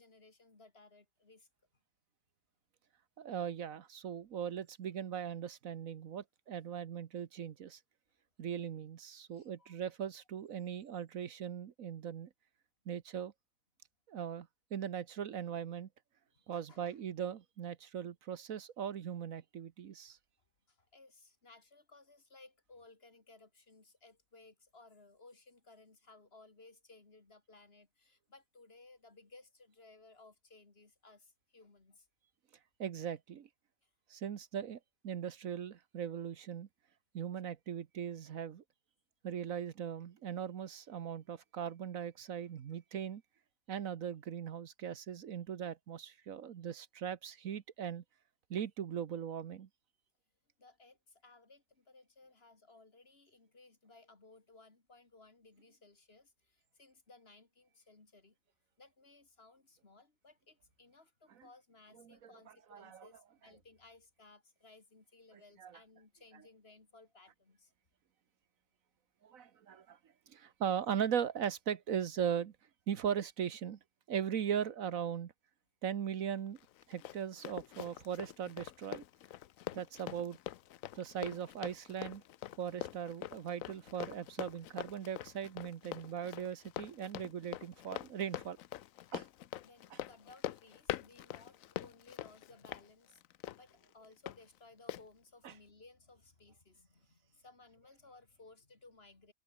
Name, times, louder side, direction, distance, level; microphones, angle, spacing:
voice 1, 0.0-1.5 9.3-9.8 16.5-16.9 20.1-20.2 20.7-32.1 33.8-33.9 50.6-58.4 58.8-67.7 89.6-93.2 93.6-99.3, left 3 dB, 45° left, 2.8 m, -60 dB
voice 2, 3.2-7.8 8.4-12.3 12.9-13.3 14.1-15.9 16.5-20.2 32.8-33.5 34.1-36.7 37.1-38.6 39.2-43.2 43.7-48.0 48.5-49.7 61.3-61.5 62.0-62.3 62.7-63.1 65.3-65.8 69.2-70.0 70.3-72.5 72.9-73.8 74.1-75.3 75.8-76.6 76.9-79.0 79.7-80.4 80.9-82.2 82.6-88.6 89.1-89.3 89.9-90.0 95.4-95.5, right 8 dB, 70° right, 1.4 m, -39 dB
Run, 76.6-94.4 94.9-95.0, left 13 dB, 70° left, 1.0 m, -44 dB
omnidirectional pair, 1.5 m